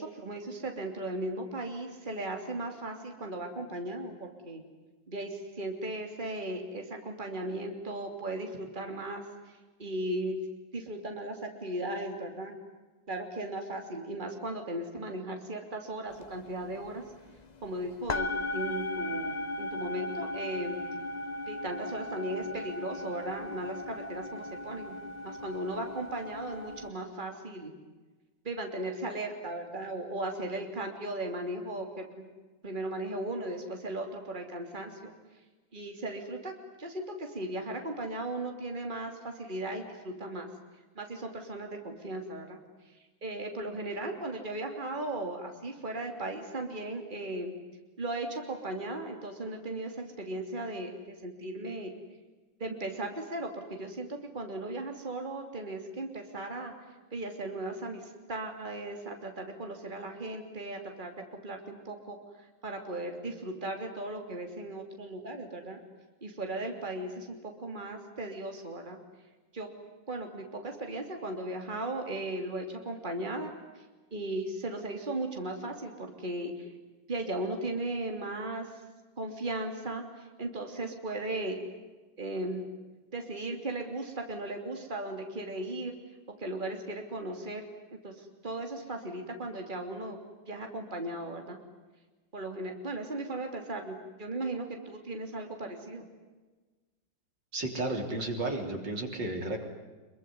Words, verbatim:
Como dice usted, dentro del mismo país se le hace más fácil cuando va acompañado, porque de ahí siente ese ese acompañamiento, puede disfrutar más y disfruta más las actividades, ¿verdad? Claro que es más fácil, y más cuando tenés que manejar ciertas horas o cantidad de horas, como dijo en tu en tu momento, em, y tantas horas también es peligroso, ¿verdad? Más las carreteras como se ponen. Más cuando uno va acompañado es mucho más fácil de mantenerse alerta, ¿verdad? O, o hacer el cambio de manejo, que pr- primero maneje uno y después el otro por el cansancio. Y se disfruta, yo siento que sí, viajar acompañado uno tiene más facilidad y disfruta más, más si son personas de confianza, ¿verdad? Eh, por lo general, cuando yo he viajado así fuera del país también, eh, lo he hecho acompañada, entonces no he tenido esa experiencia de, de sentirme de empezar de cero, porque yo siento que cuando uno viaja solo tenés que empezar a, ve, y hacer nuevas amistades, a tratar de conocer a la gente, a tratar de acoplarte un poco para poder disfrutar de todo lo que ves en otros lugares, ¿verdad? Y fuera del país es un poco más tedioso, ¿verdad? Yo, bueno, mi poca experiencia cuando he viajado, eh, lo he hecho acompañada y se nos hizo mucho más fácil porque ya, ya uno tiene más confianza, entonces puede em, decidir qué le gusta, qué no le gusta, dónde quiere ir o qué lugares quiere conocer. Entonces, todo eso se facilita cuando ya uno viaja acompañado, ¿verdad? Por lo general, bueno, esa es mi forma de pensar. Yo me imagino que tú tienes algo parecido. Sí, claro, yo pienso igual. Yo pienso que viajar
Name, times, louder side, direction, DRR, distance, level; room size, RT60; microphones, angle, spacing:
voice 1, 0.0-4.6 5.1-9.2 9.8-10.4 10.7-12.5 13.1-17.0 17.6-18.3 18.5-20.8 21.5-27.7 28.4-32.3 32.6-35.1 35.7-40.5 40.9-42.6 43.2-47.5 48.0-51.9 52.6-56.7 57.1-61.1 61.4-62.2 62.6-65.8 66.2-69.0 69.5-69.7 70.1-73.5 74.1-76.7 77.1-78.7 79.2-81.6 82.2-82.7 83.1-85.9 86.4-87.6 88.0-90.2 90.5-91.6 92.3-96.1, right 1 dB, 25° right, 4 dB, 3.2 m, -37 dB
sound 1, 16.2-16.4 16.6-17.7 18.1-26.9, left 1 dB, 35° left, 0.7 m, -37 dB
voice 2, 97.5-99.7, right 2 dB, 65° right, 4 dB, 4.2 m, -33 dB
26.0 x 23.5 x 9.6 m, 1.3 s
omnidirectional pair, 2.1 m